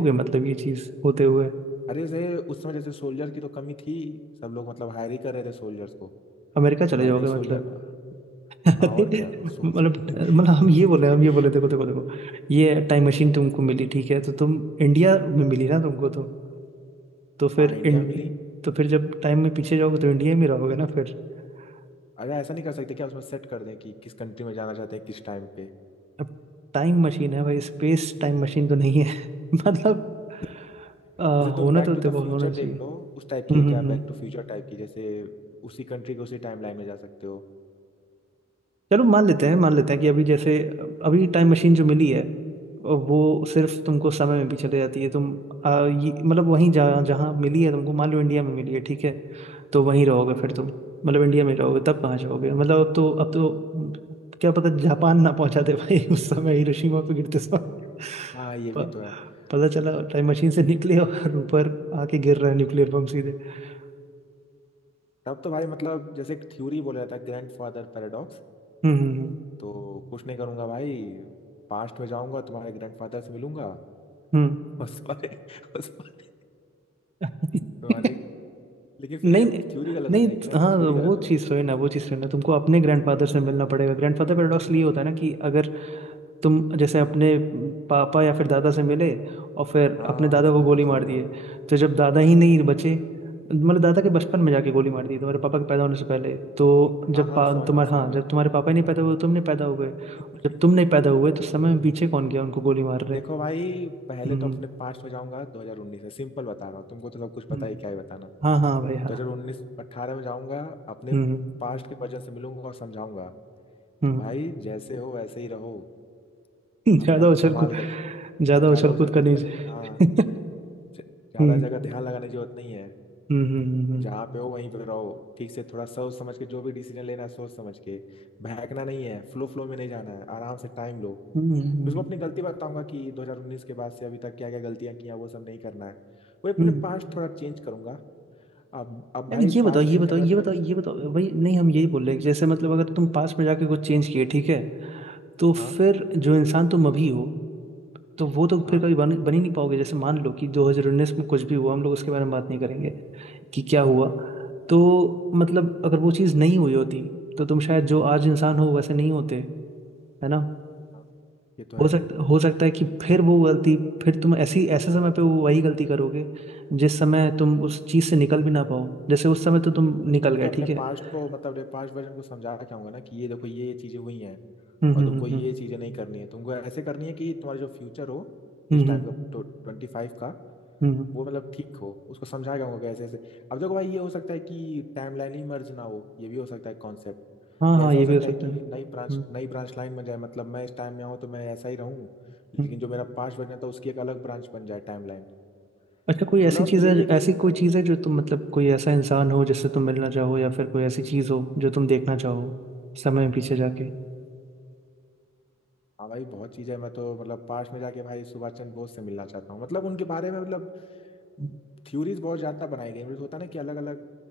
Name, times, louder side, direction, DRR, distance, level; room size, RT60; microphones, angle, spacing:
voice 1, 0.0-1.5 6.6-7.6 8.6-16.3 17.4-18.1 18.6-21.1 26.7-29.3 29.5-30.0 30.3-30.4 31.2-32.8 33.5-34.0 38.9-42.3 42.8-45.4 45.6-50.7 51.0-53.9 54.4-57.6 58.0-58.5 58.8-58.9 59.5-63.7 68.8-69.3 74.3-74.6 77.2-77.3 79.2-79.5 80.1-86.1 86.4-93.0 93.5-100.2 100.6-103.2 104.2-104.6 107.5-107.7 108.4-109.1 111.1-111.4 114.0-114.2 116.9-118.0 118.4-119.4 120.0-120.3 121.4-121.7 123.3-124.1 131.3-132.1 136.6-136.8 139.3-147.3 148.2-152.9 153.2-154.4 154.7-157.1 157.4-159.5 160.2-160.5 161.8-166.3 166.7-170.8 174.8-175.5 178.7-179.1 180.8-181.1 187.6-188.6 189.1-189.2 192.6-192.7 196.1-202.5 203.0-203.9 211.4-211.5, right 3 dB, 35° right, 15 dB, 0.5 m, -21 dB
voice 2, 1.9-6.1 6.9-7.8 8.8-9.3 9.6-9.7 10.1-10.4 10.8-10.9 11.3-11.5 17.6-18.3 22.2-25.7 30.4-30.5 31.4-35.3 35.6-37.4 50.1-50.2 58.3-59.5 65.3-68.3 69.6-71.3 71.7-73.8 74.8-75.9 77.8-78.2 79.0-81.4 90.0-91.2 97.1-98.3 100.2-100.4 103.1-108.3 109.0-109.6 109.9-111.2 111.6-113.3 114.1-115.8 117.1-117.9 118.5-120.0 120.9-121.0 121.3-122.9 124.0-128.0 128.4-131.2 131.9-135.9 136.4-138.0 138.7-140.3 145.6-145.7 148.6-148.8 160.9-161.0 161.6-161.9 170.3-174.4 174.9-178.3 178.7-180.3 181.1-187.1 187.8-192.1 192.5-195.3 196.4-197.2 206.0-210.7 211.4-211.6 211.9-214.0, left 3 dB, 30° left, 13 dB, 0.5 m, -33 dB
13.5 x 11.5 x 7.2 m, 2.5 s
head